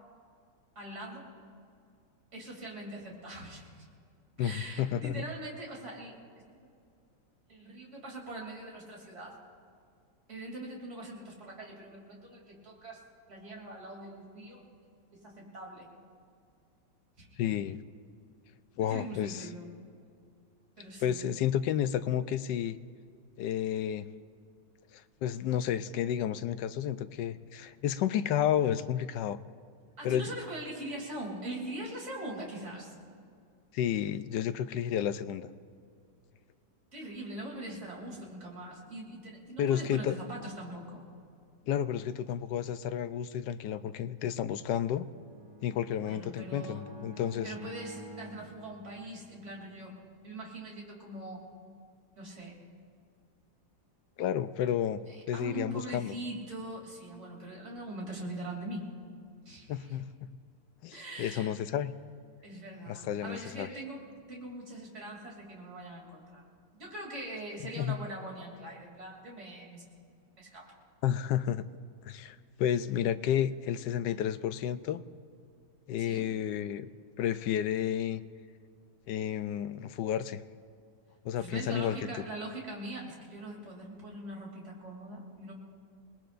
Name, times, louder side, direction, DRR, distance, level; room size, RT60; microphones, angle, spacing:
voice 1, 0.8-1.3 2.3-3.9 4.4-6.2 7.5-9.4 10.3-13.0 13.3-14.6 15.1-15.9 17.2-17.3 18.8-19.7 20.8-21.2 30.0-32.9 36.9-41.1 45.9-46.9 47.4-49.9 50.2-51.5 52.1-52.6 55.0-58.9 59.5-60.0 60.9-61.5 62.4-66.4 66.7-69.9 70.4-70.7 76.0-76.3 81.4-85.5, right 1 dB, 40° right, -2 dB, 3.3 m, -42 dB
voice 2, 4.4-5.2 17.4-17.8 18.8-19.5 21.0-22.8 23.4-24.1 24.9-29.4 30.0-30.3 33.7-35.5 39.6-40.2 41.7-45.1 45.6-47.5 54.2-55.0 55.3-56.1 59.7-60.3 60.8-61.9 62.9-63.7 67.8-67.9 71.0-71.7 72.1-75.0 75.9-76.9 77.2-78.2 79.1-80.4 81.2-82.0, left 10 dB, 80° left, 13 dB, 1.2 m, -31 dB
Bowed string instrument, 44.9-49.6, equal, 20° right, 1.7 m, -50 dB
27.0 x 19.5 x 2.6 m, 2.3 s
omnidirectional pair, 1.9 m